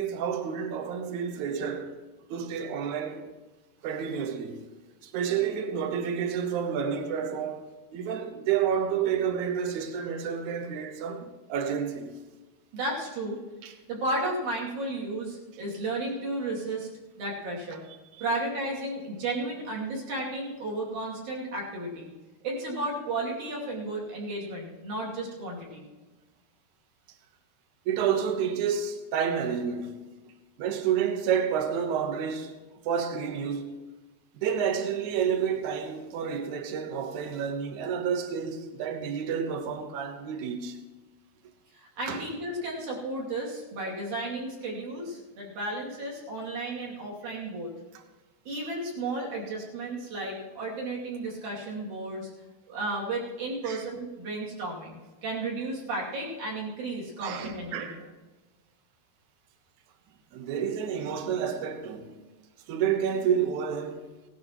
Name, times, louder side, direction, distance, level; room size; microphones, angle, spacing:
voice 1, 0.0-2.0 2.3-3.3 3.8-4.7 5.0-12.1 13.6-13.7 18.1-18.2 27.8-30.0 30.6-32.6 32.8-33.8 34.3-40.8 42.1-42.2 53.6-53.8 57.2-58.0 60.3-62.2 62.7-64.1, right 7 dB, 75° right, 1.8 m, -30 dB
voice 2, 12.7-13.4 13.9-16.9 17.2-17.8 18.2-22.1 22.4-25.8 41.7-47.7 48.5-52.3 52.7-58.0, right 2 dB, 50° right, 3.7 m, -33 dB
18.5 x 12.0 x 3.0 m
omnidirectional pair, 4.9 m